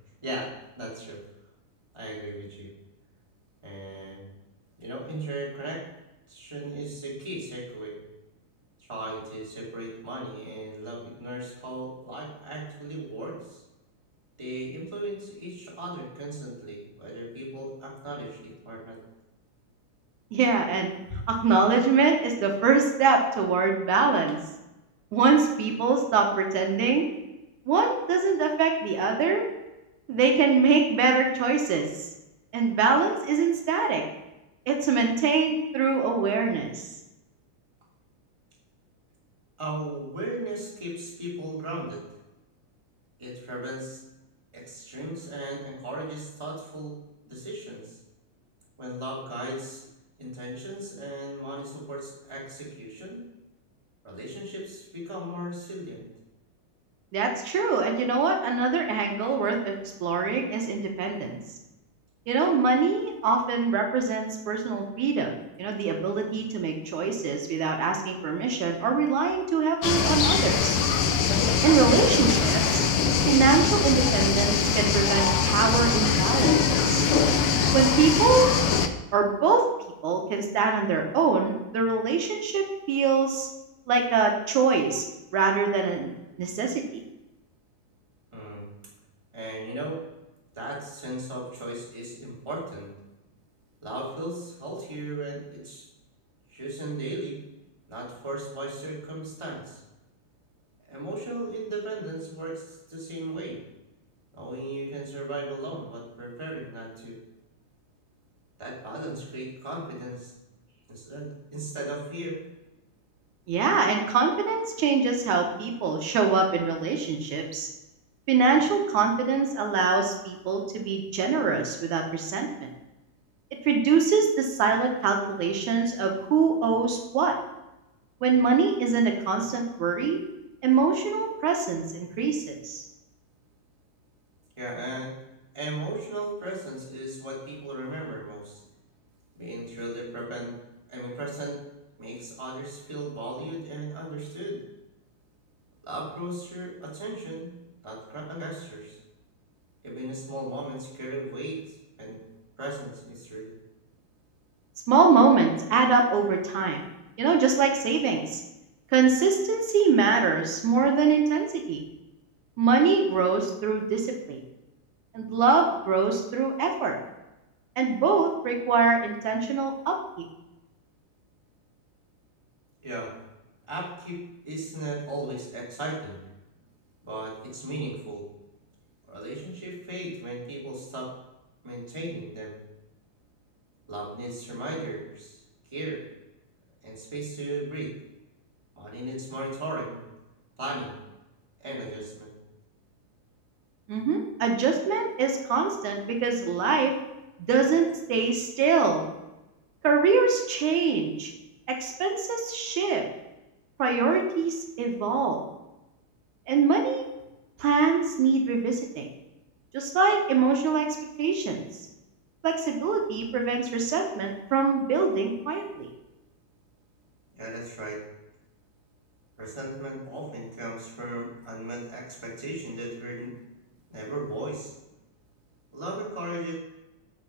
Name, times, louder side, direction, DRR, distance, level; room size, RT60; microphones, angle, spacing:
voice 1, 0.8-1.2 1.9-2.7 3.6-4.3 4.8-5.8 6.3-8.0 8.9-13.6 14.4-19.0 21.1-21.2 39.6-42.0 43.2-44.0 44.5-46.9 47.3-48.0 48.8-49.9 50.2-53.2 54.0-56.1 88.3-88.7 89.3-90.0 90.5-92.9 93.8-95.9 96.5-97.4 97.9-99.8 100.9-103.6 104.3-107.2 108.6-110.3 110.9-112.4 134.6-135.1 135.5-138.6 139.3-140.5 140.9-141.6 142.0-144.6 145.8-147.5 147.8-149.0 149.8-152.2 152.6-153.5 172.8-173.1 173.7-174.2 174.4-176.2 177.0-178.3 179.1-181.1 181.6-182.6 183.9-185.4 185.7-186.0 186.8-187.9 188.8-190.0 190.6-191.0 191.6-192.3 217.3-218.0 219.4-223.3 223.9-224.7 225.7-226.5, right 1 dB, 10° right, -4 dB, 2.4 m, -36 dB
voice 2, 20.3-21.0 21.3-24.4 25.1-27.1 27.7-29.5 30.1-31.9 32.5-34.0 34.7-36.9 57.1-61.4 62.3-70.8 71.6-72.9 73.3-77.1 77.7-78.5 79.1-79.7 80.0-83.5 83.9-85.0 85.3-86.1 86.4-87.0 113.5-117.7 118.3-122.7 123.6-127.4 128.2-130.2 130.6-132.8 154.9-156.8 157.2-158.4 158.9-161.8 162.6-164.4 165.1-167.0 167.8-170.3 193.9-196.9 197.5-199.0 199.8-201.3 201.7-203.1 203.8-205.4 206.5-207.0 207.6-209.1 209.7-210.9 211.2-211.6 212.4-215.9, right 5 dB, 75° right, 4 dB, 2.5 m, -24 dB
sound 1, 69.8-78.9, left 6 dB, 85° left, 1.2 m, -23 dB
10.5 x 6.3 x 5.7 m, 0.95 s
omnidirectional pair, 3.5 m